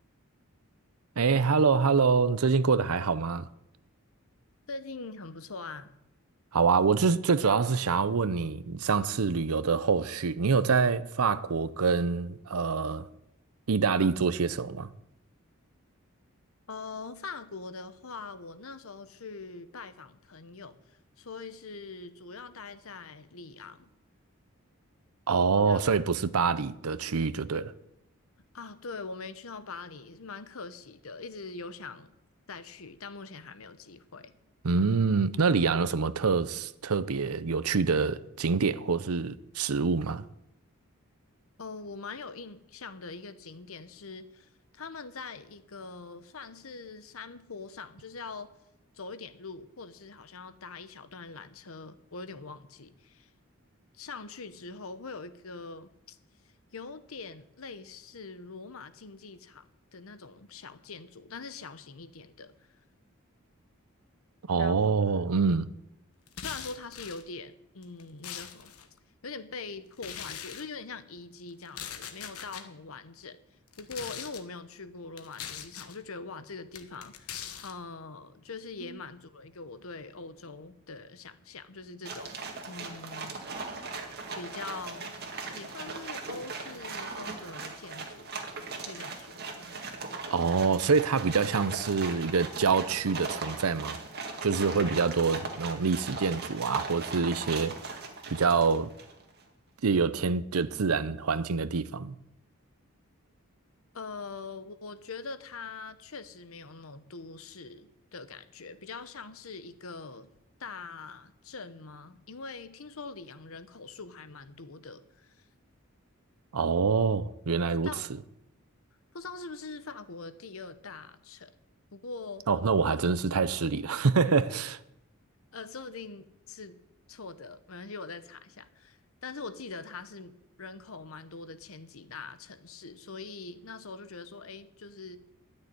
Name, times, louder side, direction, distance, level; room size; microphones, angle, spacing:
voice 1, 1.2-3.5 6.5-13.1 13.7-14.9 25.3-27.7 34.6-40.2 64.5-65.7 90.3-94.0 94.4-97.8 98.3-98.9 99.8-102.2 116.5-117.9 122.5-124.8, right 5 dB, 85° right, 0.7 m, -26 dB
voice 2, 4.7-5.9 16.7-23.9 25.6-25.8 28.5-32.1 32.5-34.3 41.6-48.5 48.9-53.3 53.9-56.2 56.7-62.5 64.6-65.2 66.4-68.7 69.2-73.4 73.8-82.4 82.7-83.4 84.3-88.3 88.9-89.4 103.9-110.3 110.6-115.4 117.8-118.1 119.1-121.6 121.9-122.5 125.5-126.8 127.1-130.3 130.6-135.2, left 4 dB, 70° left, 0.9 m, -43 dB
sound 1, 66.3-67.2 67.8-68.9 70.0-70.6 71.6-72.6 73.7-74.4 75.2-76.0 76.7-77.7, left 8 dB, 90° left, 1.2 m, -41 dB
sound 2, 82.0-99.2, right 3 dB, 45° right, 2.0 m, -39 dB
12.0 x 6.7 x 9.7 m
head